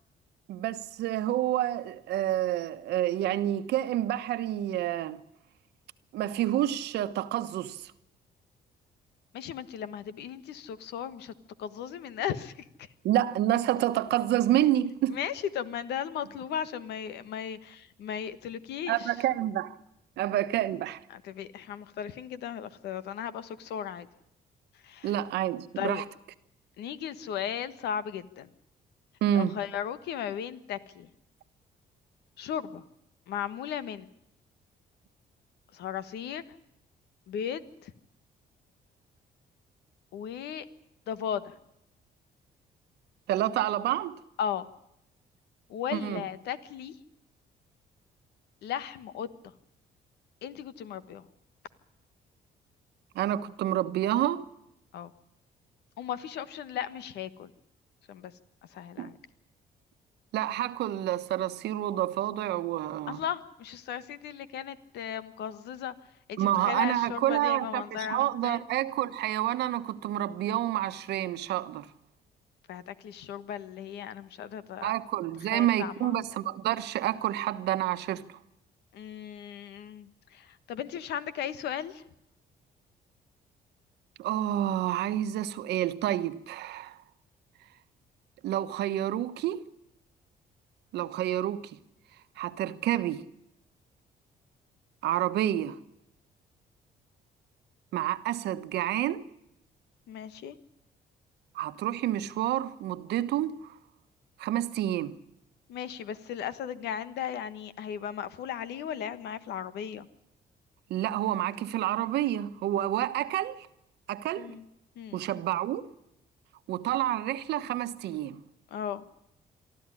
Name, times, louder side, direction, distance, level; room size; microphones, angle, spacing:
voice 1, 0.5-5.2 6.1-7.9 13.0-15.2 18.9-19.7 20.2-21.0 25.0-26.0 29.2-29.5 43.3-44.2 45.9-46.2 53.1-54.4 59.0-59.1 60.3-63.2 66.4-71.9 74.8-78.2 84.2-87.0 88.4-89.6 90.9-91.8 92.4-93.2 95.0-95.8 97.9-99.2 101.5-103.8 104.4-105.1 110.9-113.7 114.1-114.5 115.1-115.9 116.7-118.4, right 12 dB, 90° right, 1.2 m, -29 dB
voice 2, 9.3-11.3 11.6-12.9 15.1-19.1 21.1-24.1 24.7-25.1 25.8-26.0 26.8-28.5 29.3-31.1 32.4-32.8 33.3-34.1 35.7-36.4 37.3-37.9 40.1-40.6 41.1-41.6 44.4-44.7 45.7-47.0 48.6-49.3 50.4-51.3 54.9-55.1 56.0-57.5 58.1-58.3 58.7-59.2 63.1-65.9 66.3-68.6 72.7-74.9 75.4-76.2 78.9-82.0 100.1-100.6 105.7-110.1 114.4-114.6 114.9-115.2 118.7-119.0, left 9 dB, 85° left, 1.4 m, -36 dB
24.0 x 13.5 x 9.9 m
cardioid pair, 105°, 17 cm